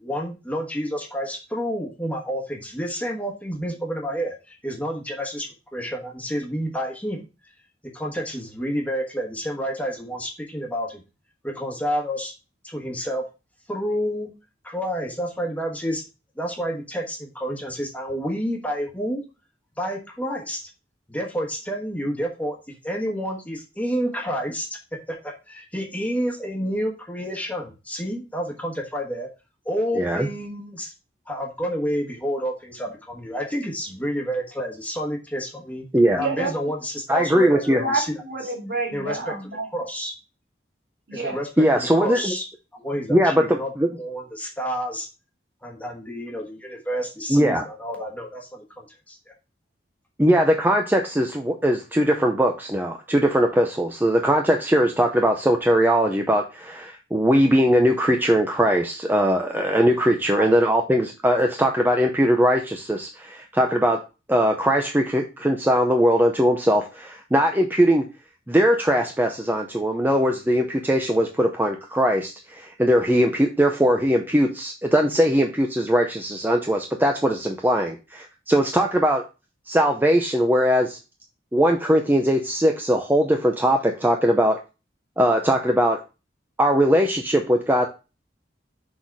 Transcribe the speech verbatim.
one Lord Jesus Christ, through whom are all things. The same all things being spoken about here is not the Genesis creation, and it says we by him. The context is really very clear. The same writer is the one speaking about it. Reconciled us to himself through Christ. That's why the Bible says, that's why the text in Corinthians says, and we by who? By Christ. Therefore, it's telling you, therefore, if anyone is in Christ, he is a new creation. See, that's the context right there. All yeah. things have gone away. Behold, all things have become new. I think it's really very clear. It's a solid case for me. Yeah. And based on what the sister I agree with you. See in respect to the cross. It's yeah. In respect yeah. to the so cross, what is? What yeah, but the, the, the stars and, and the you know the universe, the seas yeah. and all that. No, that's not the context. Yeah. Yeah, the context is is two different books now, two different epistles. So the context here is talking about soteriology, about we being a new creature in Christ, uh, a new creature, and then all things. Uh, it's talking about imputed righteousness, talking about uh, Christ reconciling the world unto himself, not imputing their trespasses onto him. In other words, the imputation was put upon Christ, and there he impute. Therefore, he imputes. It doesn't say he imputes his righteousness unto us, but that's what it's implying. So it's talking about salvation, whereas First Corinthians eight six, a whole different topic, talking about uh, talking about our relationship with God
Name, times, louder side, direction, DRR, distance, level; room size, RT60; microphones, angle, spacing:
voice 1, 0.0-7.2 7.9-11.0 11.4-12.3 12.6-13.2 13.7-14.3 14.6-16.0 16.4-19.2 19.8-20.6 21.1-24.8 25.1-29.3 29.6-30.9 31.3-35.8 36.2-38.1 38.9-39.2 39.7-40.1 41.2-42.5 42.7-43.7 44.0-45.1 45.6-49.2, equal, 10° left, 1 dB, 1.3 m, -29 dB
voice 2, 29.9-30.3 35.9-36.2 37.1-37.8 41.6-42.3 43.1-43.9 47.3-47.6 50.2-64.0 64.3-68.1 68.5-79.2 79.7-81.0 81.5-84.6 85.2-86.0 86.6-87.9, equal, 10° right, 3 dB, 0.5 m, -20 dB
voice 3, 36.2-36.7 37.7-39.7 41.1-41.4 60.3-60.5, right 3 dB, 60° right, 0 dB, 2.3 m, -28 dB
6.2 x 4.1 x 4.7 m, 0.29 s
head